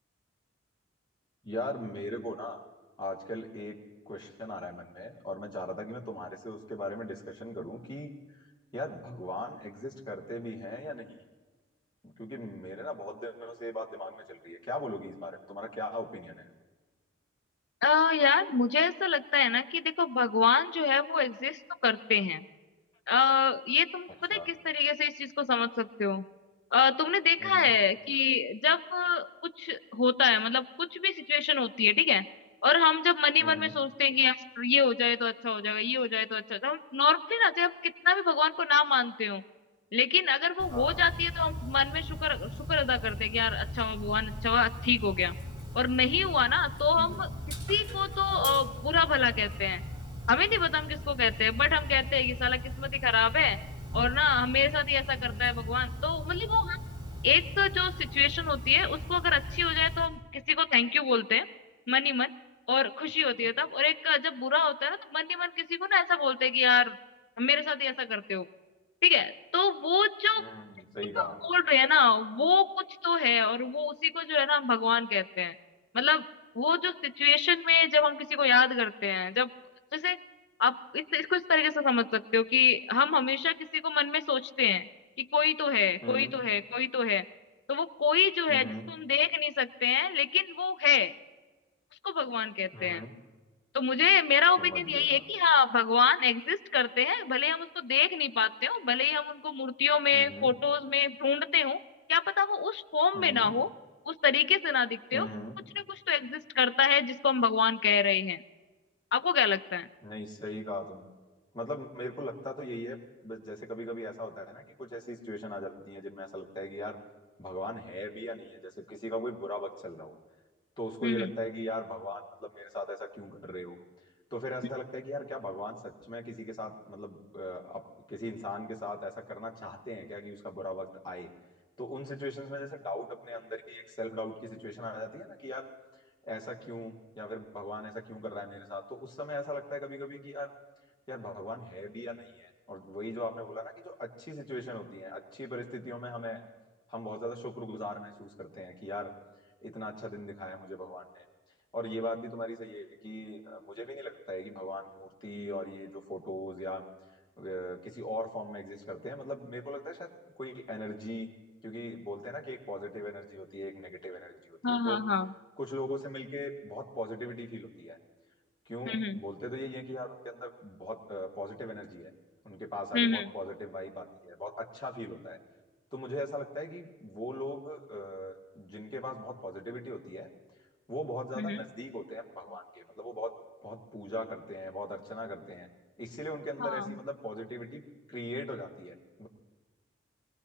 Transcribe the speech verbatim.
यार मेरे को ना आजकल एक क्वेश्चन आ रहा है मन में और मैं चाह रहा था कि मैं तुम्हारे से उसके बारे में डिस्कशन करूं कि यार भगवान एग्जिस्ट करते भी हैं या नहीं। क्योंकि मेरे ना बहुत दिनों से ये बात दिमाग में चल रही है। क्या बोलोगी इस बारे में, तुम्हारा क्या ओपिनियन है? अ, यार मुझे ऐसा लगता है ना कि देखो भगवान जो है वो एग्जिस्ट तो करते हैं। आ, ये तुम पता है अच्छा। किस तरीके से इस चीज को समझ सकते हो। अ, तुमने देखा हम्म। है कि जब अ, कुछ होता है, मतलब कुछ भी सिचुएशन होती है, ठीक है। और हम जब मन ही मन में हम्म। सोचते हैं कि यार ये हो जाए तो अच्छा हो जाएगा, ये हो जाए तो अच्छा हो जाएगा, हम नॉर्मली ना चाहे हम कितना भी भगवान को ना मानते हो, लेकिन अगर वो हो हाँ। जाती है तो हम मन में शुक्र शुक्र अदा करते हैं कि यार अच्छा हुआ, भगवान अच्छा हुआ, ठीक हो गया। और नहीं हुआ ना तो हम हम्म। किसी को तो अ, बुरा भला कहते हैं। हमें नहीं पता हम किसको कहते हैं, बट हम कहते हैं कि साला किस्मत ही खराब है और ना हम- मेरे साथ ही ऐसा करता है भगवान। तो मतलब वो हम एक जो सिचुएशन होती है उसको अगर अच्छी हो जाए तो हम किसी को थैंक यू बोलते हैं मन ही मन, और खुशी होती है तब। और एक जब बुरा होता है ना तो मन ही मन किसी को ना ऐसा बोलते हैं कि यार मेरे साथ ही ऐसा करते हो, ठीक है। तो वो जो हम्म, सही जिसको हम कहा। बोल रहे हैं ना, वो कुछ तो है, और वो उसी को जो है ना हम भगवान कहते हैं। मतलब वो जो सिचुएशन में जब हम किसी को याद करते हैं, जब जैसे आप इस, इसको इस तरीके से समझ सकते हो कि हम हमेशा किसी को मन में सोचते हैं कि कोई तो है, कोई तो हम्म। है, कोई तो है। तो वो कोई जो है जिसको हम्म। हम देख नहीं सकते हैं लेकिन वो है, उसको भगवान कहते हैं। हम्म। तो मुझे मेरा समझ ओपिनियन यही है गया। कि हाँ भगवान एग्जिस्ट करते हैं, भले हम उसको देख नहीं पाते हो, भले ही हम उनको मूर्तियों में हम्म। फोटोज में ढूंढते हो, क्या पता वो उस फॉर्म में ना हम्म। हो, उस तरीके से ना दिखते हो। हम्म। कुछ ना कुछ तो एग्जिस्ट करता है जिसको हम भगवान कह रहे हैं। आपको क्या लगता है? नहीं, सही कहा तुम। मतलब मेरे को लगता तो यही है। बस जैसे कभी कभी ऐसा होता है ना कि कुछ ऐसी सिचुएशन आ जाती है जिनमें ऐसा लगता है कि यार भगवान है भी या नहीं है। जैसे किसी का कोई बुरा वक्त चल रहा हो तो उसको ये हम्म। लगता है कि यार भगवान मतलब मेरे साथ ऐसा क्यों कर रहे हो। तो फिर ऐसा लगता है कि यार क्या भगवान सच में किसी के साथ मतलब अ, अप, किसी इंसान के साथ ऐसा करना चाहते हैं क्या कि उसका बुरा वक्त आए। तो उन सिचुएशंस में जैसे डाउट अपने अंदर ही एक सेल्फ डाउट की सिचुएशन आ जाती है ना कि यार ऐसा क्यों, या फिर भगवान ऐसा क्यों कर रहा है मेरे साथ। तो उस समय ऐसा लगता है कभी कभी कि यार यार भगवान है भी या नहीं है। और वही जो आपने बोला ना कि जो अच्छी सिचुएशन होती है, अच्छी परिस्थितियों में हमें हम बहुत ज्यादा शुक्रगुजार महसूस करते हैं कि यार इतना अच्छा दिन दिखाया मुझे भगवान ने। और ये बात भी तुम्हारी सही है कि अ, मुझे भी नहीं लगता है कि भगवान मूर्ति और ये जो फोटोज या अ, किसी और फॉर्म में एग्जिस्ट करते हैं। मतलब मेरे को लगता है शायद कोई एनर्जी, क्योंकि बोलते हैं ना कि एक पॉजिटिव एनर्जी होती है, एक नेगेटिव एनर्जी होती हाँ है। हाँ तो हाँ। कुछ लोगों से मिलके बहुत पॉजिटिविटी फील होती है। क्यों हम्म हम्म बोलते तो यही है कि यार उनके अंदर बहुत पॉजिटिव एनर्जी है, उनके पास आके बहुत हम्म पॉजिटिव वाइब आती है, बहुत अच्छा फील होता है। तो मुझे ऐसा लगता है कि वो लोग अ, जिनके पास बहुत पॉजिटिविटी होती है वो बहुत ज्यादा हम्म हम्म। नजदीक होते हैं भगवान के। मतलब वो बहुत बहुत पूजा करते हैं, बहुत अर्चना करते हैं। इसीलिए उनके अंदर ऐसी हाँ मतलब पॉजिटिविटी क्रिएट हो जाती है।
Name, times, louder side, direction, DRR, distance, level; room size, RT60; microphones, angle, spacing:
voice 1, 1.4-2.6 3.0-3.8 4.1-8.5 8.7-11.2 12.0-16.5 24.3-24.5 27.4-27.7 33.4-33.7 40.7-41.0 47.0-47.3 55.2-55.7 63.3-63.5 70.3-71.4 86.0-86.4 88.5-88.9 92.7-93.1 94.6-95.3 100.1-100.5 103.1-103.5 105.1-105.6 110.0-111.1 111.5-113.0 113.2-117.0 117.4-120.1 120.8-123.8 124.3-131.3 131.8-140.5 141.1-146.4 146.9-149.2 149.6-151.2 151.7-156.8 157.4-160.1 160.4-161.3 161.6-165.0 165.6-168.0 168.7-172.1 172.4-175.4 175.9-180.3 180.9-183.3 183.6-185.7 186.0-189.3, left 1 dB, 25° left, -1 dB, 2.3 m, -39 dB
voice 2, 17.8-22.5 23.1-26.2 26.7-29.3 29.6-32.2 32.6-39.4 39.9-45.3 45.7-47.3 47.7-49.8 50.3-53.6 53.9-56.8 57.2-61.5 61.9-62.3 62.7-67.0 67.4-68.5 69.0-70.4 71.2-72.7 73.0-75.5 75.9-76.2 76.6-79.5 79.9-80.2 80.6-84.9 85.2-87.2 87.7-91.1 92.0-93.0 93.7-101.8 102.1-103.7 104.1-105.3 106.1-108.4 109.1-109.9 121.0-121.3 164.6-165.3 168.9-169.2 172.9-173.2 181.4-181.6 186.6-187.0, left 7 dB, 65° left, 14 dB, 0.6 m, -26 dB
Dog, 40.6-60.1, equal, 30° right, 6.2 m, -39 dB
25.0 x 20.5 x 2.8 m, 1.3 s
head